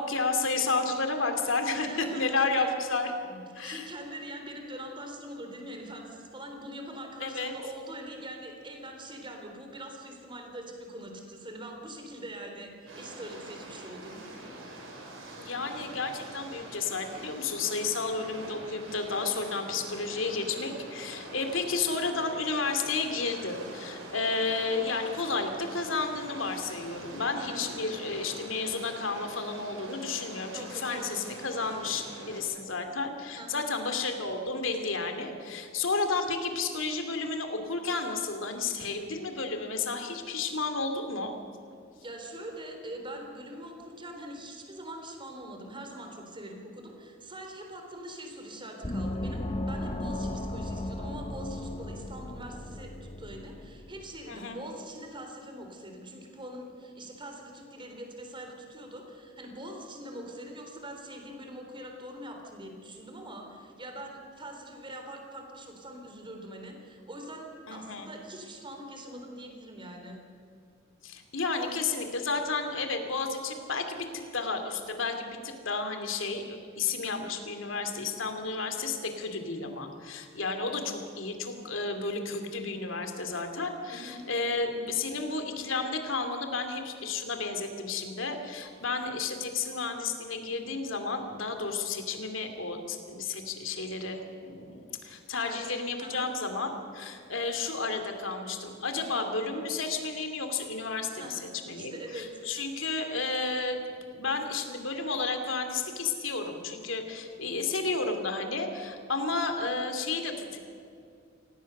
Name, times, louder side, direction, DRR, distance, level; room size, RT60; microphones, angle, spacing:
voice 1, 0.0-3.1 3.5-3.9 7.2-7.5 15.4-41.3 54.3-54.6 67.7-68.1 71.0-74.1 74.3-103.8 104.1-110.6, left 4 dB, 70° left, 6 dB, 2.7 m, -32 dB
voice 2, 1.8-2.7 3.0-14.2 27.4-27.8 30.4-31.4 33.3-33.7 42.0-70.2 83.9-84.3 95.4-96.2 101.2-101.4 101.7-102.3, right 1 dB, 25° right, 3 dB, 3.5 m, -43 dB
sound 1, 12.9-32.4, right 1 dB, 75° right, 6.5 m, -44 dB
Gong, 48.8-54.1, left 1 dB, 30° left, 0.9 m, -35 dB
25.0 x 18.0 x 6.7 m, 2.5 s
head